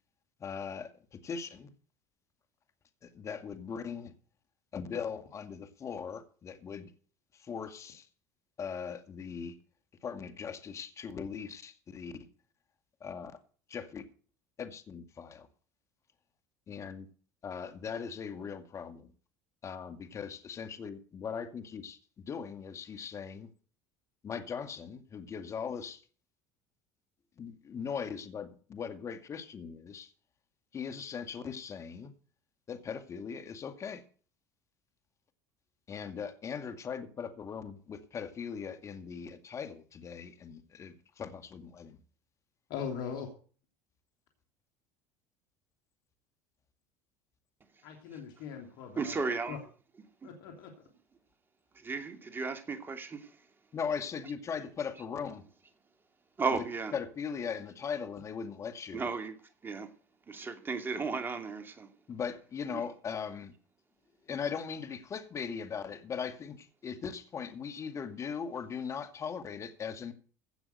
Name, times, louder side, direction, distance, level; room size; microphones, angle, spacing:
voice 1, 0.4-1.7 3.0-4.1 4.7-6.9 7.3-8.1 8.6-9.6 10.0-12.1 13.0-13.3 13.7-14.1 14.6-15.5 16.7-17.1 17.4-19.1 19.6-23.5 24.2-26.0 27.4-30.1 30.7-32.1 32.7-34.0 35.9-42.0 53.7-55.4 56.5-56.6 56.9-59.1 62.1-63.5 64.2-70.1, left 6 dB, 35° left, 2.0 m, -39 dB
voice 2, 42.7-43.3 47.8-49.2 49.5-49.6 50.2-50.7, left 7 dB, 65° left, 2.9 m, -40 dB
voice 3, 49.0-49.6 50.2-50.3 51.7-53.3 56.4-56.9 58.9-59.3 59.6-59.9 60.3-61.9 62.7-62.8, right 4 dB, 25° right, 2.5 m, -34 dB
16.0 x 6.1 x 7.9 m
supercardioid pair, 85°, 8 cm